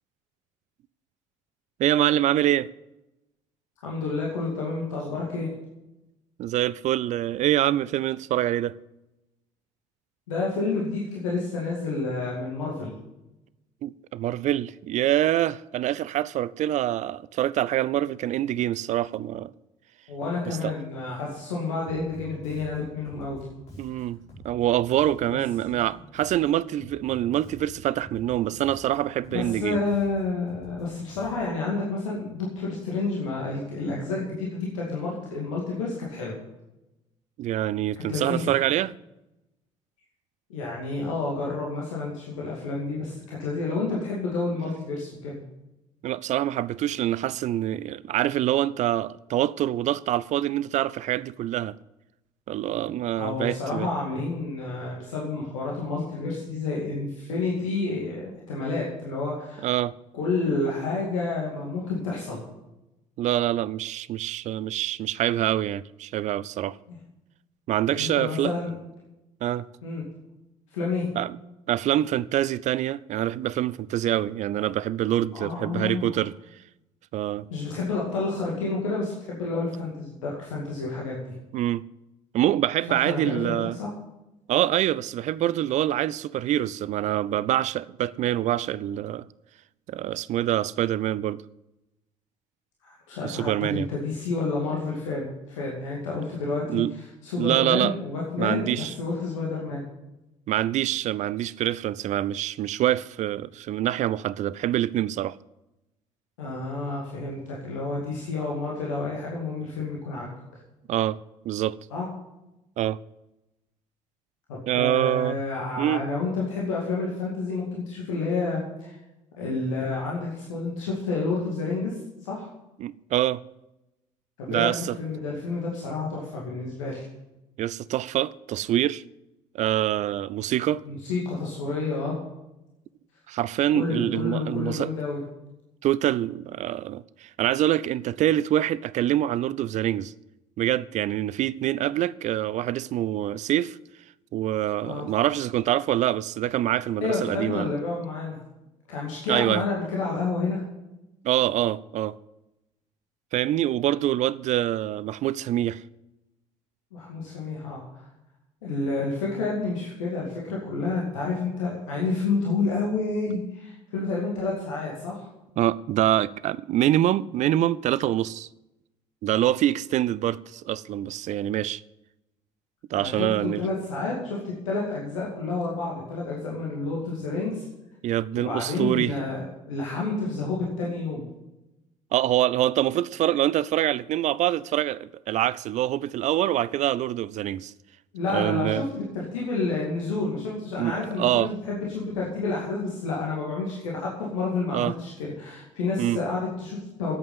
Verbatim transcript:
ايه يا معلم عامل ايه؟ الحمد لله، كله تمام. انت اخبارك ايه؟ زي الفل. ايه يا عم الفيلم اللي انت بتتفرج عليه ده؟ ده فيلم جديد كده لسه نازل آه، من مارفل. مارفل، ياه انا اخر حاجه اتفرجت لها اتفرجت على حاجه المارفل كان اند جيم الصراحه ما وانا مست كمان آه، حاسسهم بعد اند جيم الدنيا نامت منهم قوي. امم او افوارو كمان بس ما- حاسس ان المالتي المالتي فيرس فتح منهم، بس انا بصراحه بحب اند بس جيم. آه، بس بصراحة يعني عندك مثلا دكتور سترينج، ما ال- الاجزاء الجديدة دي بتاعت المالتي المالتيفيرس كانت حلوة. يعني كانت تنصحني لذيذة. اتفرج عليها؟ يعني اه جرب مثلا تشوف الافلام دي، بس كانت لذيذة لو انت بتحب جو المالتيفيرس وكده. لا بصراحه ما حبيتوش، لان حاسس ان عارف اللي هو انت توتر وضغط على الفاضي ان انت تعرف الحاجات دي كلها. اللي هو ما هو بعدت صراحة بقى. عاملين آه، بسبب حوارات المالتيفيرس دي زي انفينيتي احتمالات اللي هو اه، كل حاجة ما ممكن تحصل. لا لا لا، مش مش مش مش حاببها قوي، يعني مش حاببها قوي الصراحه. ما يعني عندكش انت افلام؟ مثلا. اه. مم. افلام ايه؟ افلام فانتازي تانية، يعني انا بحب افلام الفانتازي قوي، يعني انا بحب لورد، بحب هاري اه، بوتر. ف مش بتحب الابطال الخارقين وكده، بس بتحب اللي هو الفانتزي، الدارك فانتزي والحاجات دي. امم مو بحب صح عادي ولا ايه ال فهمتك صح؟ اه ايوه، بس بحب برضو اللي هو العادي السوبر هيروز، ما انا ب- بعشق باتمان وبعشق ال- آه، اسمه ايه ده، سبايدر مان برضو، مش عارف وسوبرمان احدد يعني. انت دي سي ولا مارفل فان فان يعني انت قلت دلوقتي ل- لا لا سوبرمان لا، ما وباتمان بس عنديش قلت سبايدر مان. ما عنديش ما عنديش بريفرنس، ما مش مش واقف في في ناحية محددة، بحب الاتنين بصراحة. اه فهمتك، اللي هو دي سي او مارفل او اي حاجة، المهم الفيلم يكون عاجبك. اه بالظبط. صح. اه. طب آه. آه ع- امم لو انت بتحب افلام الفانتزي ممكن تشوف اللي هي اللي عندك اسمه ده. انت شفت لورد اوف ذا رينجز صح؟ اه. طب ده ايه رايك في يسطا، الفيلم ده؟ الفيلم ده بصراحه تحفه بالنسبه لي. يسطا تحفة تصوير، آه موسيقى. موسيقى تصويريه اه. حرفيا كله ال- الم... كله كله المص... جامد قوي. توتال. آه. انا عايز اقول لك انت تالت واحد اكلمه عن لورد اوف ذا رينجز، بجد يعني، ان في اتنين قبلك، آه واحد اسمه سيف، اه وما اعرفش اذا كنت عارفه ولا لا، بس ده كان معايا في ايوه المدرسة القديمة صاحبنا اللي عندي. بيقعد معانا، كان مش جه قعد ايوه ايوه. معانا قبل كده على القهوه هنا. اه اه اه. فاهمني، وبرضو الواد آه، محمود سميح. محمود سميح اه. ال- الفكره يا ابني مش في كده، الفكره كلها انت عارف، انت مع ان الفيلم طويل قوي. الفيلم تقريبا ثلاث ساعات صح؟ اه ده مينيمم مينيمم تلاتة ونص، ده اللي هو فيه اكستندد بارت اصلا، بس يعني ماشي، ده مع عشان ان انا الفيلم نل... ثلاث ساعات شفت الثلاث اجزاء كلها ورا بعض، الثلاث اجزاء من لورد اوف ذا رينجز. يا ابن وبعدين الاسطوري. آه، لحمت في ذا هوبيت تاني يوم. اه، هو هو انت المفروض تتفرج، لو انت هتتفرج على الاثنين مع بعض تتفرج العكس، اللي هو هوبيت الاول وبعد كده لورد اوف ذا رينجز. لا لا لا، ان شفت بالترتيب ال- النزول، ما شفتش. انا عارف ان في ناس اه بتحب تشوف بترتيب الاحداث، بس لا انا ما بعملش كده، حتى في مارفل ما اه. عملتش كده. في ناس قعدت تشوف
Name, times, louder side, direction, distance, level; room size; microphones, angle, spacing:
voice 1, 1.8-2.7 6.4-8.7 13.8-19.5 20.5-20.7 23.8-24.2 24.4-29.8 37.4-38.9 46.0-51.8 52.5-53.9 59.6-59.9 63.2-66.8 67.7-68.5 69.4-69.7 71.2-71.3 71.7-76.3 77.1-77.4 81.5-81.8 82.3-83.8 84.5-89.2 89.9-91.4 93.2-93.9 96.7-96.9 97.4-98.0 98.4-98.9 100.5-105.4 110.9-111.2 111.5-111.8 112.8-113.0 114.7-115.4 115.8-116.0 122.8-123.4 124.5-125.0 127.6-129.0 129.5-130.8 133.3-134.9 135.8-140.1 140.6-143.8 144.3-147.7 149.3-149.6 151.2-152.2 153.3-155.8 165.6-168.5 169.2-171.8 172.9-173.6 178.0-179.1 182.1-187.7 188.3-188.8 190.8-191.5 194.7-194.9 196.0-196.2, right 13 dB, 45° right, 0.4 m, -25 dB
voice 2, 3.8-5.5 10.3-12.9 20.1-23.4 29.3-36.3 38.1-38.5 40.5-45.4 53.2-59.7 60.1-62.4 66.9-67.0 67.9-68.7 69.8-70.0 70.7-71.1 75.3-76.1 77.5-81.3 82.9-83.9 92.8-99.8 106.4-110.3 111.9-112.1 114.5-118.9 119.4-121.9 122.2-122.5 124.4-124.7 125.0-127.0 130.8-132.2 133.7-135.2 144.8-145.1 147.0-148.4 148.9-150.6 156.9-158.0 158.6-165.3 173.0-177.6 178.4-181.2 188.1-197.1, left 3 dB, 75° left, 2.3 m, -29 dB
Bass guitar, 21.8-31.7, equal, 40° left, 4.9 m, -48 dB
9.6 x 8.5 x 9.3 m
figure-of-eight pair, 50°, 17 cm